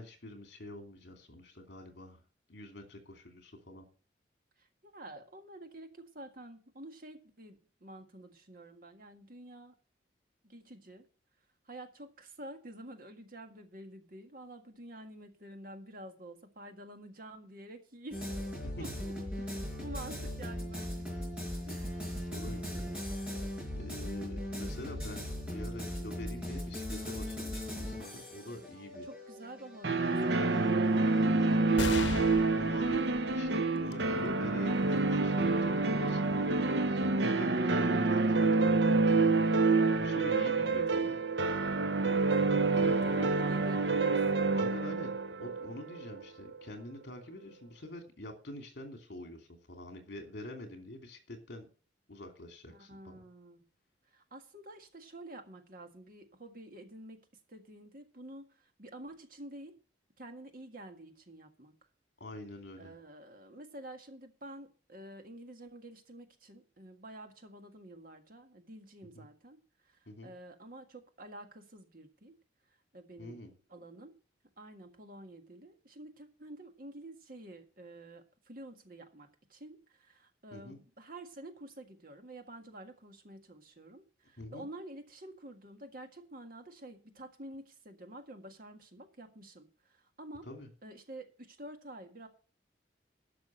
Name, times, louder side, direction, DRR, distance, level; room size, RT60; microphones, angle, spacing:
voice 1, 0.0-2.2 2.5-3.9 18.6-18.9 22.3-22.8 23.1-23.5 23.7-29.1 29.8-30.7 31.3-31.6 32.6-39.2 40.0-41.2 42.7-43.4 44.5-45.1 45.4-51.7 52.1-53.2 62.2-62.9 69.1-69.3 70.1-70.3 73.2-73.5 80.5-80.8 84.4-84.7 90.5-90.7, left 1 dB, 60° left, 5 dB, 2.9 m, -46 dB
voice 2, 4.6-9.7 10.4-11.1 11.7-18.3 18.8-19.1 19.8-21.3 21.7-22.0 29.0-30.8 40.5-41.2 42.8-44.5 52.7-53.6 54.1-59.7 60.2-61.7 62.8-72.4 72.9-73.4 73.7-74.1 74.6-90.5 90.8-92.3, right 1 dB, 50° right, 6 dB, 1.7 m, -49 dB
sound 1, 18.1-32.0, left 1 dB, 5° right, 5.2 m, -39 dB
sound 2, 29.8-46.6, right 3 dB, 65° right, 0.7 m, -28 dB
sound 3, 31.8-38.7 39.3-39.4 40.5-41.0, left 3 dB, 75° left, 1.0 m, -42 dB
12.0 x 6.3 x 7.6 m, 0.39 s
head